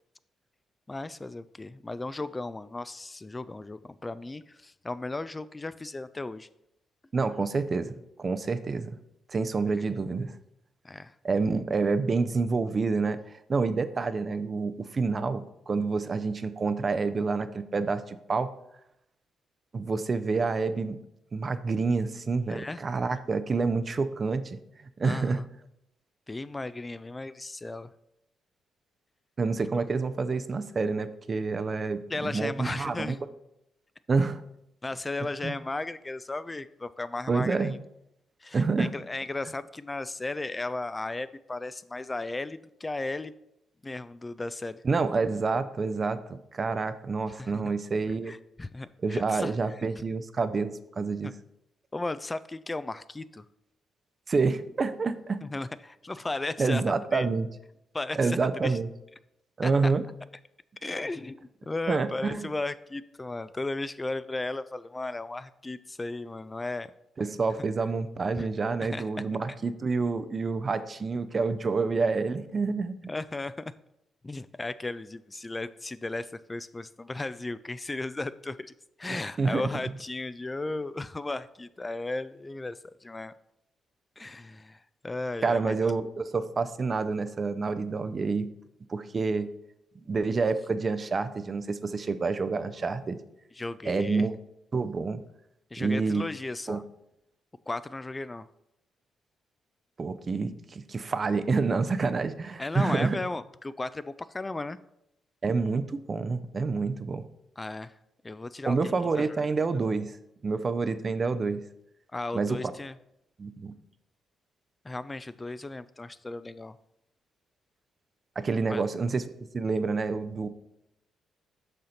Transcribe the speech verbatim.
Mas fazer o quê? Mas é um jogão, mano. Nossa, jogão, jogão. Pra mim, é o melhor jogo que já fizeram até hoje. Não, com certeza, com certeza, sem sombra de dúvidas. É. É, mu- é é bem desenvolvido, né? Não, e detalhe, né? O, o final, quando você- a gente encontra a Abby lá naquele pedaço de pau, você vê a Abby magrinha assim, velho. É? Caraca, aquilo é muito chocante. Aham. Bem magrinha, bem magricela. Eu não sei como é que eles vão fazer isso na série, né? Porque ela é Ela já é uma magra. maromba. Na série ela já é magra, quero só ver, vai ficar mais Pois magra ainda. é. É, engra- é engraçado que na série ela, a Abby parece mais a Ellie do que a Ellie mesmo do, da série. Não, exato, exato. Caraca, nossa, não, isso aí eu já, Sa- já perdi os cabelos por causa disso. Ô, mano, sabe quem que é o Marquito? Sei, Não parece a atriz? exatamente, Parece a atriz. exatamente. Aham. Mano, parece o Marquito, mano. Toda vez que eu olho pra ela, eu falo, mano, é o Marquito isso aí, mano, não é? O pessoal fez a montagem já, né, do, do Marquito e o, e o Ratinho, que é o Joel e a Ellie. É aquele tipo, se, Le- se The Last of Us fosse no Brasil, quem seriam os atores? Aí o Ratinho de ô, o Marquito, a Ellie, é engraçado demais. Ai, ai, Cara, mas mas eu, eu sou fascinado nessa Naughty Dog aí, porque desde a época de Uncharted, eu não sei se você chegou a jogar Uncharted, é joguei. muito bom. Eu joguei a E, trilogia só. pô, O quatro eu não joguei, não. pô, que, que, que falha, não, sacanagem. É, não, é mesmo, porque o quatro é bom pra caramba, né? É muito bom, é muito bom. Ah, é. Eu vou tirar O um meu tempinho pra favorito jogar. ainda é o dois. O meu favorito ainda é o dois. Ah, o Mas o dois quatro. tem. Realmente, o dois eu lembro que tem uma história legal. Aquele Mas negócio, eu não sei se você se lembra, né? o Do,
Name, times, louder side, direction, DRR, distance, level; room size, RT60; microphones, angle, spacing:
voice 1, 0.9-6.5 9.7-9.8 10.8-11.1 22.5-22.8 25.0-25.5 26.3-27.9 32.1-33.2 34.8-37.8 38.4-43.3 43.8-44.8 47.3-47.6 48.3-49.6 51.2-51.3 51.9-53.4 55.4-56.8 57.1-57.3 57.9-58.8 59.6-59.9 60.8-66.9 68.4-68.5 68.8-69.0 73.1-73.7 74.2-78.7 79.0-83.3 84.2-85.9 93.6-94.3 95.7-96.8 97.7-98.5 102.6-104.8 107.6-108.0 108.2-109.4 112.1-113.0 114.8-116.8 118.7-118.8, left 2 dB, 25° left, 14 dB, 0.4 m, -35 dB
voice 2, 7.1-8.9 9.3-10.3 11.2-13.2 13.5-18.5 19.7-21.0 21.3-24.6 25.0-25.4 29.4-33.1 34.1-34.4 35.4-35.5 37.3-37.7 38.5-38.9 44.8-48.3 49.0-51.3 54.3-55.4 56.6-57.5 58.2-58.9 59.6-60.0 61.9-62.5 67.2-73.0 79.4-79.6 85.4-88.5 88.9-89.5 90.1-93.2 93.8-94.3 94.7-95.2 95.8-96.2 96.7-96.8 100.0-103.2 105.4-107.3 108.7-110.2 110.4-111.6 112.3-112.6 113.4-113.7 118.4-119.2 119.5-120.5, right 4 dB, 40° right, 11 dB, 0.6 m, -28 dB
6.7 x 6.3 x 4.2 m, 0.81 s
hypercardioid pair, 40°, 0 cm